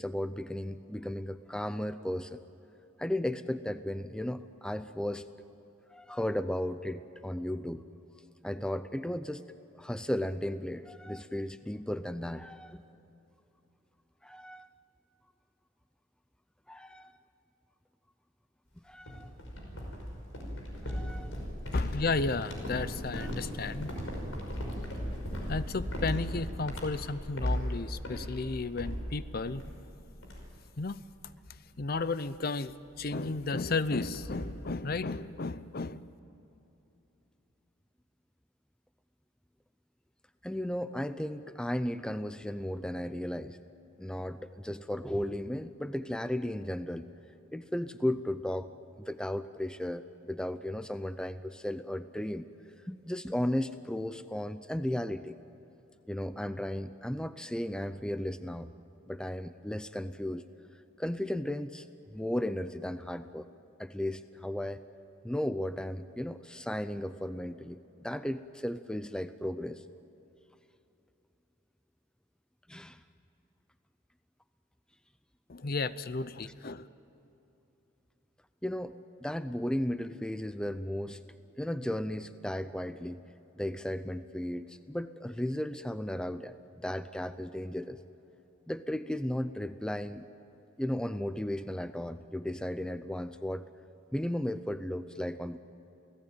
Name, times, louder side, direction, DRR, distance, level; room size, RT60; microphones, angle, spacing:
voice 1, 0.0-2.4 3.0-5.2 5.9-7.8 8.4-9.4 9.7-12.8 14.2-14.7 16.7-17.1 18.8-19.3 20.8-21.3 23.2-23.3 40.4-43.6 44.0-47.1 47.5-48.7 49.0-52.5 52.8-55.4 56.1-58.7 59.1-60.5 61.0-61.9 62.1-63.5 63.8-64.8 65.2-69.8 72.7-73.0 78.6-81.2 81.6-83.2 83.6-88.0 88.7-90.3 90.8-93.7 94.1-95.6, left 1 dB, 5° left, 12 dB, 0.5 m, -35 dB
sound 1, 19.1-29.9 30.2-30.7 31.0-31.3 31.7-31.9 33.0-33.1 33.3-33.4 33.7-34.7, equal, 75° left, 5.6 m, -37 dB
voice 2, 21.7-23.9 25.5-29.6 30.8-31.0 31.8-36.1 75.5-76.9, left 3 dB, 45° left, 15 dB, 0.6 m, -33 dB
28.5 x 17.5 x 9.2 m, 2.9 s
head